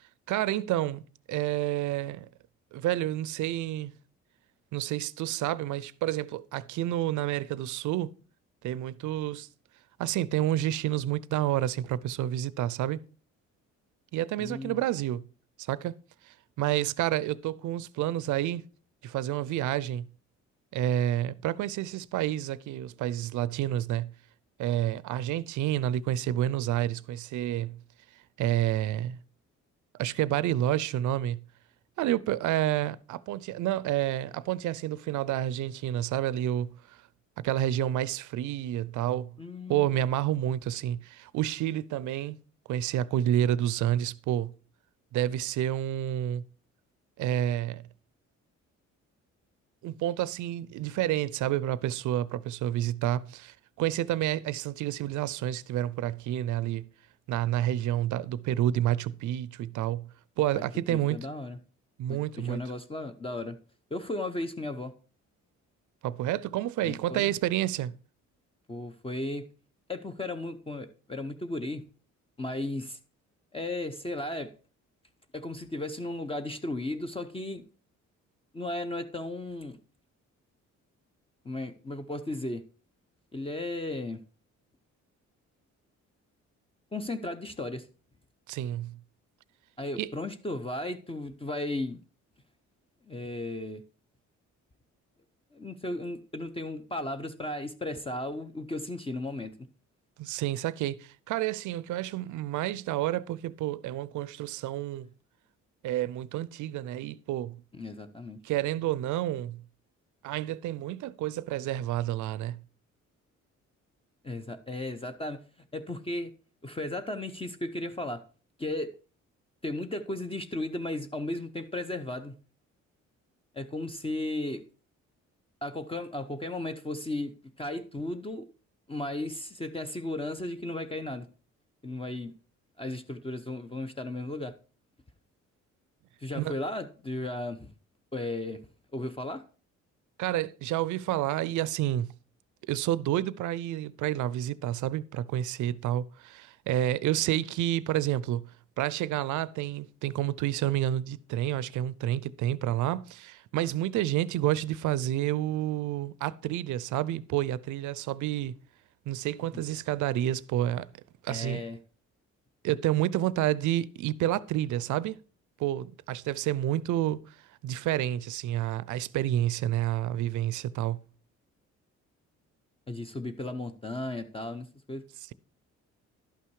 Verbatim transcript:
Cara, então, é... velho, eu não sei, não sei se tu sabe, mas, por exemplo, aqui no, na América do Sul tem muitos, assim, tem uns destinos muito da hora, assim, pra pessoa visitar, sabe? E até mesmo aqui no Hum, Brasil, saca? Mas, cara, eu tô com uns planos aí de fazer uma viagem é, para conhecer esses países aqui, os países latinos, né? É, Argentina, ali conhecer Buenos Aires, conhecer, é, acho que é Bariloche o nome. Ali o, pe- é, a pontinha, não, é, a pontinha assim do final da Argentina, sabe? Ali o, aquela região mais fria, e tal. Pô, me hum, amarro muito assim. O Chile também, conhecer a Cordilheira dos Andes, pô, deve ser um é, um ponto assim diferente, sabe, para pessoa, para pessoa visitar. Conhecer também as antigas civilizações que tiveram por aqui, né, ali na, na região da- do Peru, de Machu Picchu e tal. Pô, aqui Machu tem Picchu é muito, da hora. Machu muito, Picchu é um muito. negócio da da hora. Eu fui uma vez com minha avó. Papo reto? Como A foi? gente Conta aí a foi. experiência. Pô, foi. É porque era muito, era muito guri. Mas, é, sei lá, é, é como se estivesse num lugar destruído, só que não é, não é tão. Como é, como é que eu posso dizer? Ele é concentrado de histórias. Sim. Aí, pra E onde tu vai, tu, tu vai. é, não sei, eu eu não tenho palavras para expressar o, o que eu senti no momento. sim, saquei. Cara, e assim, o que eu acho mais da hora é porque, pô, é uma construção é, muito antiga, né? E, pô, Exatamente. querendo ou não, ainda tem muita coisa preservada lá, né? Exa é exatamente. É porque foi exatamente isso que eu queria falar. Que é ter muita coisa destruída, mas ao mesmo tempo preservada. É como se a qualquer, a qualquer momento fosse cair tudo, mas você tem a segurança de que não vai cair nada. Que não vai, as estruturas vão, vão estar no mesmo lugar. Tu já foi lá? Tu já é, ouviu falar? Cara, já ouvi falar e assim, eu sou doido pra ir para ir lá visitar, sabe? Pra conhecer e tal. É, eu sei que, por exemplo, pra chegar lá tem tem como tu ir, se eu não me engano, de trem, eu acho que é um trem que tem pra lá. Mas muita gente gosta de fazer o a trilha, sabe? Pô, e a trilha sobe não sei quantas escadarias, pô, é- assim, É, eu tenho muita vontade de ir pela trilha, sabe? Pô, acho que deve ser muito diferente, assim, a, a experiência, né? A vivência e tal. é de subir pela montanha e tal, essas coisas. Sim.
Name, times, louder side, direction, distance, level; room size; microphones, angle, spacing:
voice 1, 0.3-1.0 1.3-2.3 2.7-3.9 4.7-8.1 8.6-9.5 10.0-13.0 14.1-15.2 15.7-15.9 16.3-18.6 19.0-20.1 20.7-24.1 24.6-27.8 28.4-29.2 30.0-31.4 32.0-36.8 37.4-39.3 39.7-42.4 42.7-44.5 45.1-46.4 47.2-47.8 49.8-56.9 57.3-60.1 60.4-61.2 62.0-62.6 66.0-68.0 88.5-89.0 90.0-90.1 100.2-105.1 105.8-107.6 108.4-109.6 110.2-112.6 136.4-136.5 140.2-142.1 142.7-148.5 148.8-158.6 159.1-160.9 161.2-161.6 162.6-165.2 165.6-167.2 167.6-171.0, right 13 dB, 80° right, 0.5 m, -29 dB
voice 2, 14.4-14.8 39.4-40.0 60.5-60.6 60.9-61.6 62.1-63.6 63.9-64.9 66.8-67.3 68.7-69.5 69.9-71.8 72.4-73.0 73.5-74.5 75.3-77.6 78.5-79.8 81.4-82.6 83.3-84.2 86.9-87.9 89.8-92.0 93.1-93.8 95.5-99.5 107.7-108.4 114.2-115.4 115.7-116.3 116.6-118.2 118.6-118.9 119.6-122.3 123.5-124.6 125.6-127.3 127.6-128.5 128.9-131.3 131.8-132.3 132.8-134.5 136.2-137.7 138.1-138.6 138.9-139.4 159.5-159.6 161.3-161.8 172.9-175.0, left 2 dB, 20° left, 0.7 m, -35 dB
11.5 x 5.7 x 4.7 m
cardioid pair, 90°, 30 cm